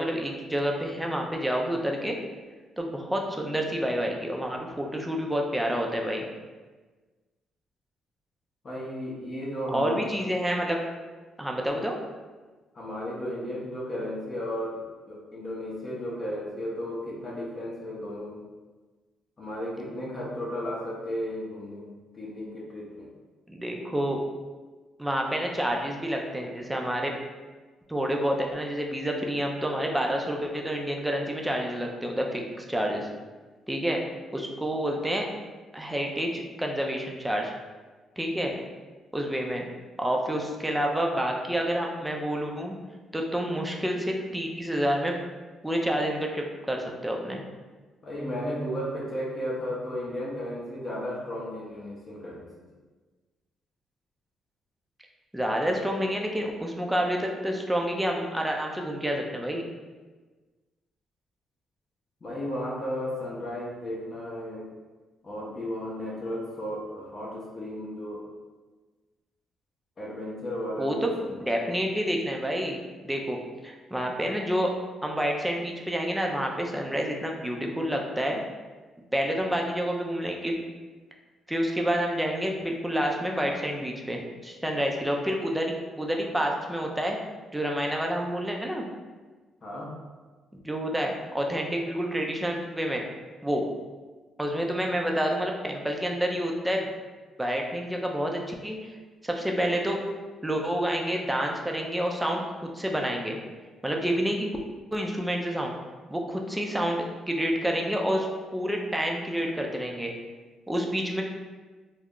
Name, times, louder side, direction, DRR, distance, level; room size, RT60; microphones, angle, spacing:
voice 1, 0.0-2.2 2.8-6.2 9.7-10.8 11.4-12.0 23.5-24.2 25.0-27.2 27.9-33.1 33.7-34.0 34.3-35.3 35.7-37.5 38.2-38.6 39.1-39.6 40.0-42.8 43.1-45.1 45.6-47.4 55.3-59.6 70.8-73.4 73.6-74.7 75.0-78.4 79.1-80.5 81.5-87.2 87.5-88.8 90.6-93.0 93.4-93.7 94.4-96.9 97.4-98.8 99.2-100.0 100.4-102.4 102.7-103.4 103.8-104.5 104.9-105.7 106.1-110.1 110.7-111.2, equal, 10° right, 1 dB, 0.4 m, -28 dB
voice 2, 8.6-10.2 12.7-18.4 19.4-23.1 48.0-52.5 62.2-64.7 65.2-68.2 70.0-71.4 89.6-90.0, equal, 40° left, -5 dB, 0.6 m, -34 dB
2.3 x 2.0 x 3.6 m, 1.3 s
cardioid pair, 90°, 0 cm